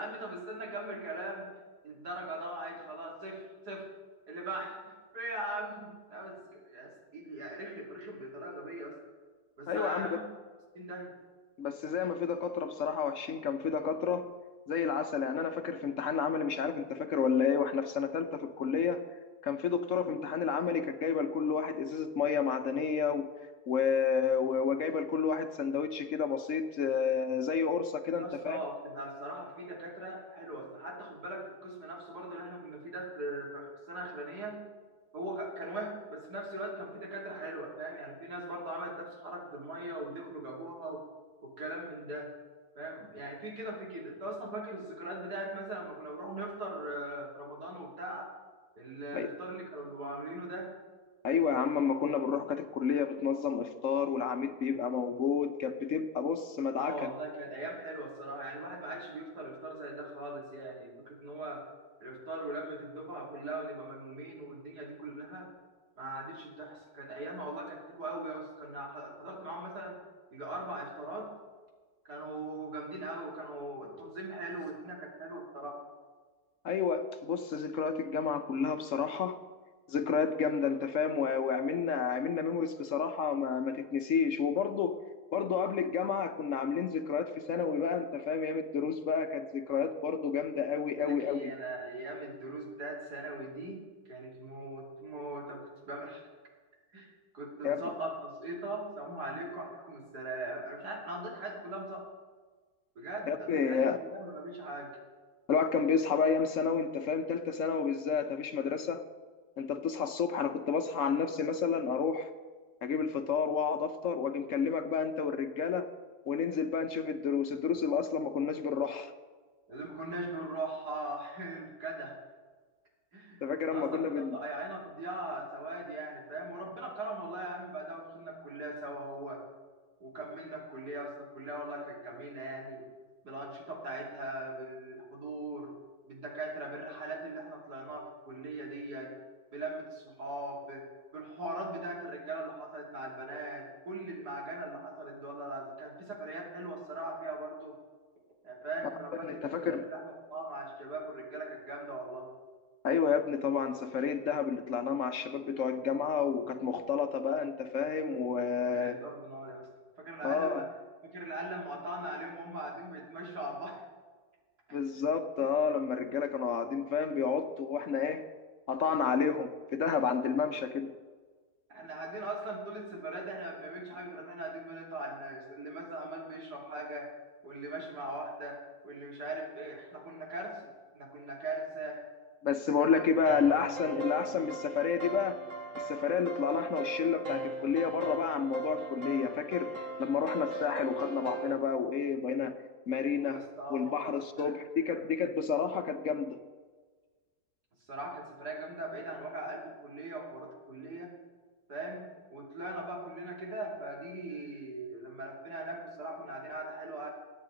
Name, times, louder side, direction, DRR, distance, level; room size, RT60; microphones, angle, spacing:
voice 1, 0.0-1.5 1.8-3.9 4.3-9.0 9.6-10.2 10.7-11.1 28.2-34.6 35.1-41.0 41.4-42.3 42.7-48.3 48.8-50.7 56.8-61.7 62.0-65.5 66.0-70.0 70.3-71.3 72.1-75.8 90.9-96.3 96.9-97.1 97.3-102.1 102.9-105.0 119.7-122.2 123.1-129.4 130.0-132.8 133.2-135.7 136.0-139.2 139.5-147.7 148.4-152.3 158.7-159.7 160.0-160.7 161.0-163.8 164.7-164.8 165.4-165.5 171.7-177.1 177.4-180.6 180.9-182.0 182.7-183.4 193.2-194.6 194.9-195.0 197.9-201.1 201.7-207.1, right 1 dB, 90° right, -2 dB, 3.4 m, -40 dB
voice 2, 9.7-10.1 11.6-14.3 14.7-19.0 19.4-23.3 23.7-28.6 49.1-49.3 51.2-57.1 76.6-79.4 79.9-85.0 85.3-91.5 97.6-97.8 103.3-104.0 105.5-109.0 109.6-112.3 112.8-115.9 116.3-119.1 123.4-124.4 149.2-149.8 152.8-159.0 160.2-160.6 164.7-168.2 168.7-170.9 182.4-185.4 185.7-192.6 192.9-193.4 193.7-196.4, left 6 dB, 60° left, 8 dB, 1.0 m, -30 dB
sound 1, 183.2-191.5, right 2 dB, 55° right, 1.9 m, -39 dB
22.0 x 8.8 x 3.9 m, 1.4 s
omnidirectional pair, 1.7 m